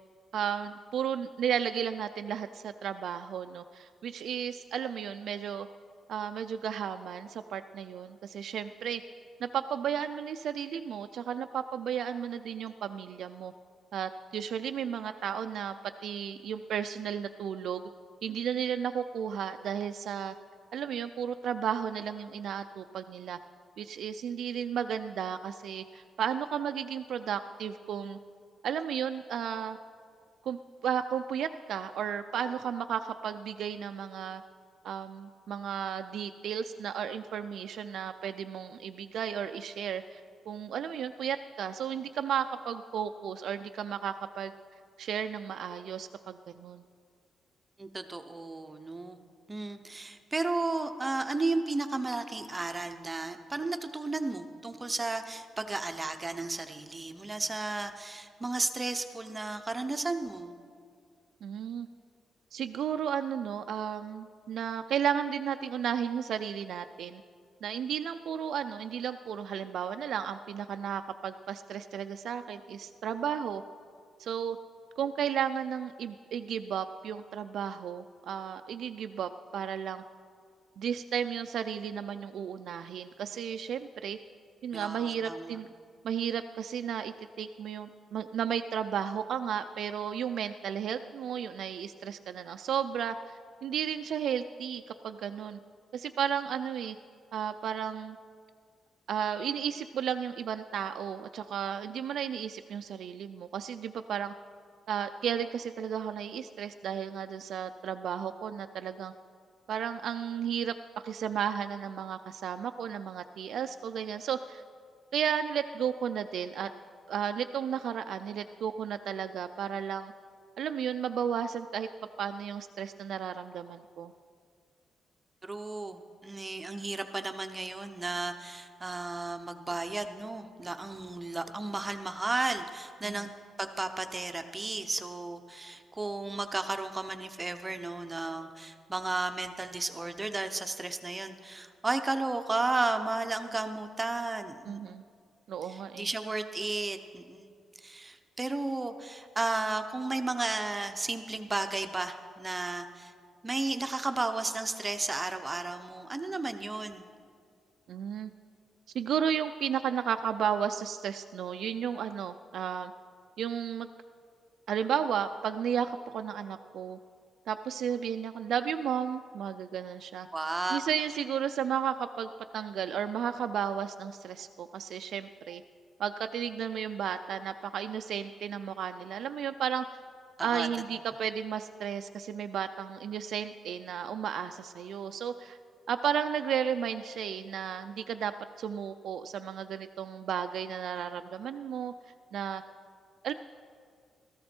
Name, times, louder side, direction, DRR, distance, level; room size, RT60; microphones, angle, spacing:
voice 1, 0.3-5.7 6.1-9.0 9.4-13.5 13.9-15.8 16.0-17.8 18.2-20.3 20.7-23.4 23.8-28.2 28.6-29.8 30.4-30.6 30.8-34.4 34.8-44.5 45.0-46.8 61.4-61.9 62.5-67.2 67.6-73.6 74.2-74.6 75.0-80.0 80.8-84.2 84.6-85.7 86.0-95.6 95.9-97.0 97.3-98.2 99.1-104.3 104.9-109.1 109.7-110.7 111.0-114.6 115.1-116.7 117.1-120.1 120.6-121.9 122.2-124.1 133.0-133.3 144.7-145.0 145.5-146.1 157.9-158.3 158.9-162.9 163.4-163.9 164.7-167.0 167.5-170.3 170.7-175.6 176.0-179.8 180.4-185.6 185.9-188.3 188.6-191.9 192.3-192.6 193.2-193.3, right 8 dB, 70° right, 7 dB, 0.4 m, -33 dB
voice 2, 47.8-49.2 49.5-60.5 84.7-85.6 125.4-133.3 133.6-145.0 145.6-147.5 147.8-153.1 153.4-157.1 170.3-170.8 180.4-180.7, right 3 dB, 20° right, 8 dB, 0.8 m, -33 dB
16.0 x 14.0 x 4.4 m, 2.2 s
cardioid pair, 130°, 0 cm